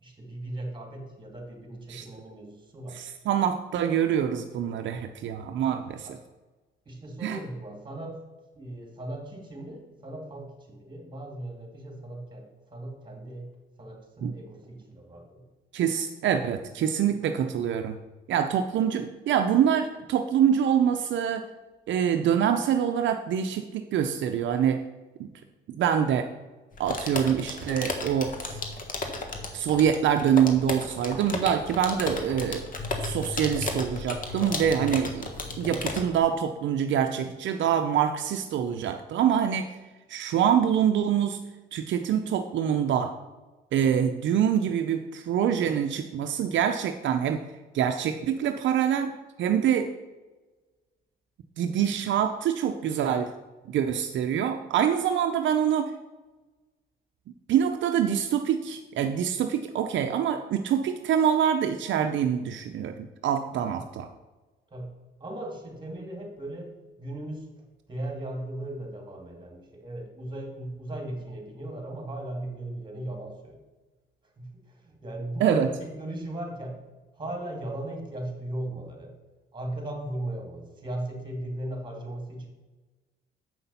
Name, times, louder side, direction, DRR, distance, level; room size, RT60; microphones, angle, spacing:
voice 1, 0.0-3.0 6.0-6.2 6.9-8.2 8.6-12.5 12.7-13.5 13.8-15.4 35.7-35.9 63.7-63.9 64.7-64.9 65.2-66.7 67.0-73.6 74.4-76.8 77.2-79.1 79.5-82.5, right 1 dB, 25° right, 2 dB, 2.4 m, -37 dB
voice 2, 2.9-6.2 7.2-7.4 14.2-14.3 15.7-18.0 18.3-21.4 21.9-24.8 25.2-25.3 25.7-26.3 26.8-28.6 29.5-32.6 33.0-35.3 35.6-39.7 40.1-41.4 41.7-43.1 43.7-47.4 47.7-49.1 49.4-49.9 51.6-53.3 53.7-55.9 57.5-64.1 75.4-75.7, right 8 dB, 70° right, 6 dB, 0.6 m, -25 dB
sound 1, 26.7-36.2, left 3 dB, 45° left, 1.4 m, -34 dB
7.7 x 5.7 x 5.6 m, 1.2 s
cardioid pair, 90°, 20 cm